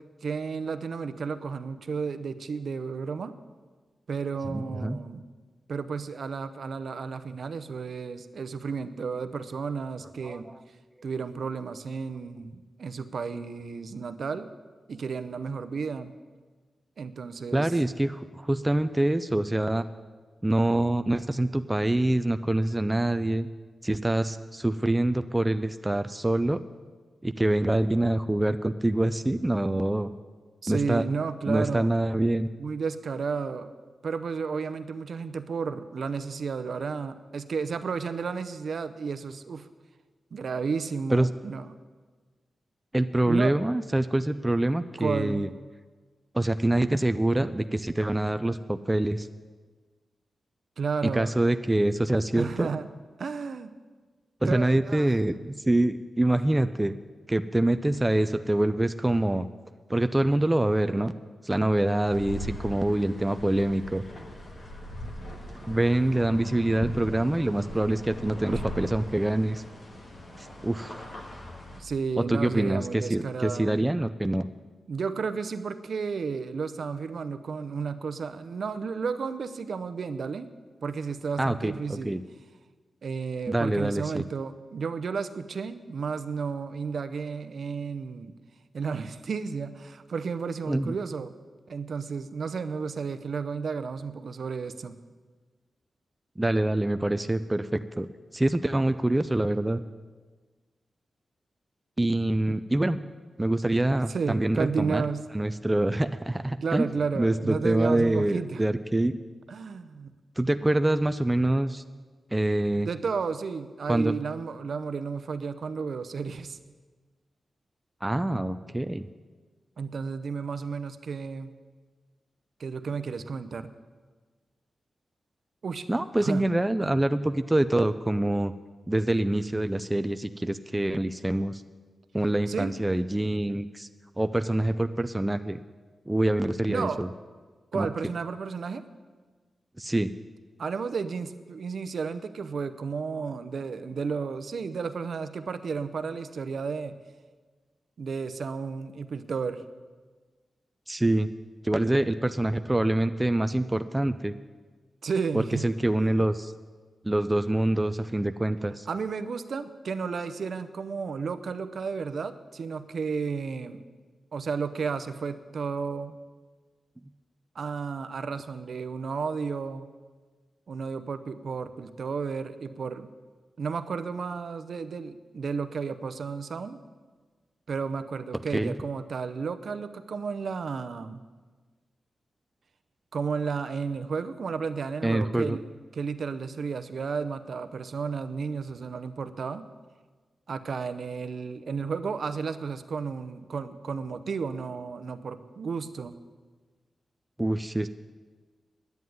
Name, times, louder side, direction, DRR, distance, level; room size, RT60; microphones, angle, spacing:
voice 1, 0.2-3.3 4.1-5.2 5.7-10.5 11.0-14.5 14.9-16.1 17.0-17.7 30.6-31.9 32.6-33.7 34.0-39.7 40.3-41.7 43.2-43.6 45.0-45.5 50.8-51.3 52.3-52.9 53.2-53.7 54.4-55.1 68.4-68.6 71.8-73.8 74.9-80.5 80.8-82.2 83.0-88.3 88.7-91.3 91.7-95.0 102.5-102.6 104.1-105.2 105.9-106.0 106.6-108.6 109.5-110.1 112.8-116.6 119.8-121.5 122.6-123.7 125.6-125.9 126.2-126.4 126.8-126.9 132.5-132.7 136.7-137.1 137.7-138.8 140.6-147.0 148.0-149.6 155.0-155.7 158.9-163.8 164.3-166.2 167.5-169.9 170.7-173.1 173.6-176.8 177.7-181.2 183.1-185.6 185.9-189.7 190.5-196.2, right 5 dB, 60° right, 11 dB, 0.7 m, -32 dB
voice 2, 4.5-5.0 10.2-10.4 17.5-19.8 20.4-23.5 23.8-26.6 27.2-30.1 30.7-31.0 31.5-32.5 41.1-41.3 42.9-45.5 46.3-49.3 51.0-52.7 54.4-56.9 57.3-59.5 59.9-61.1 61.4-64.0 65.7-69.6 70.4-71.1 72.2-74.5 81.4-82.2 83.5-84.2 90.7-90.9 96.4-98.1 98.3-99.8 102.0-103.0 103.4-105.0 105.3-106.8 107.2-109.2 110.4-111.8 112.3-112.9 113.9-114.1 118.0-119.1 125.9-128.5 128.9-131.6 132.1-133.9 134.2-135.6 136.1-137.1 137.7-137.9 139.8-140.1 150.9-151.3 151.6-154.3 155.3-156.5 157.0-158.9 178.5-178.8 185.0-185.6 197.4-197.9, right 1 dB, 10° right, 10 dB, 0.4 m, -25 dB
sound 1, 62.0-71.8, left 1 dB, 45° left, 1.6 m, -40 dB
11.0 x 9.3 x 9.4 m, 1.4 s
wide cardioid pair, 170°, 0 cm